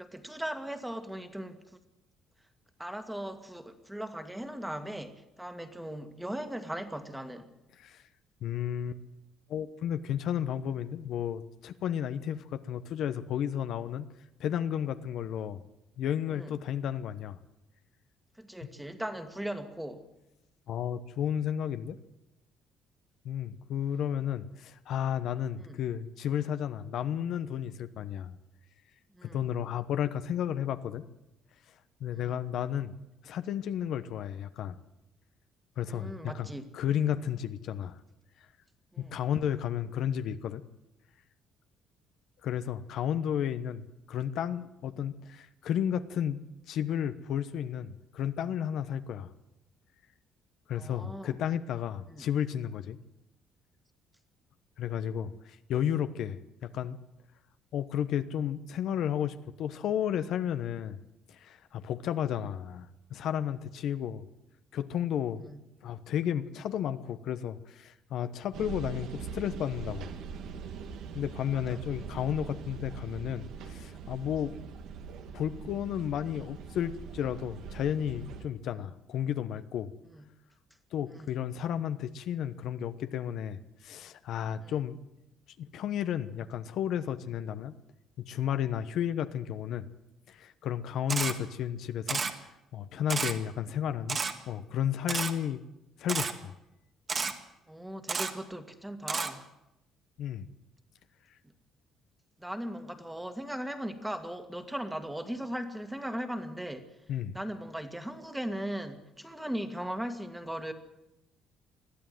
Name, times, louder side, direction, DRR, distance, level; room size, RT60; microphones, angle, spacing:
voice 1, 0.0-1.6 2.8-7.5 16.3-16.5 18.4-20.0 25.6-25.8 29.2-29.5 32.1-32.3 35.8-36.7 38.9-39.2 50.7-51.4 52.1-52.3 65.4-65.6 71.5-71.8 80.1-80.3 81.1-81.3 84.6-84.8 97.7-99.4 102.4-106.9 107.3-110.7, equal, 5° right, 8 dB, 2.0 m, -38 dB
voice 2, 7.7-8.0 8.4-9.0 9.5-14.1 14.4-15.6 16.0-17.4 20.7-22.0 23.2-28.4 29.2-31.0 32.0-32.9 33.2-34.8 35.8-36.5 36.7-38.0 39.0-40.6 42.4-49.3 50.7-53.0 54.8-57.0 57.7-61.0 61.3-64.2 64.7-65.5 65.8-70.1 71.1-74.5 75.3-79.9 80.9-85.0 85.6-87.7 88.2-89.9 90.3-92.5 92.7-94.2 94.5-95.6 96.0-96.5 100.2-100.5 107.1-107.3, left 9 dB, 65° left, 10 dB, 1.0 m, -33 dB
sound 1, 68.5-78.5, right 6 dB, 75° right, 2.1 m, -42 dB
Camera, 91.1-91.3 92.1-92.3 93.1-93.3 94.1-94.3 95.1-95.3 96.1-96.3 97.1-97.3 98.1-98.3 99.1-99.3, right 4 dB, 35° right, 1.9 m, -30 dB
21.5 x 13.5 x 9.4 m, 0.91 s
cardioid pair, 125°, 0 cm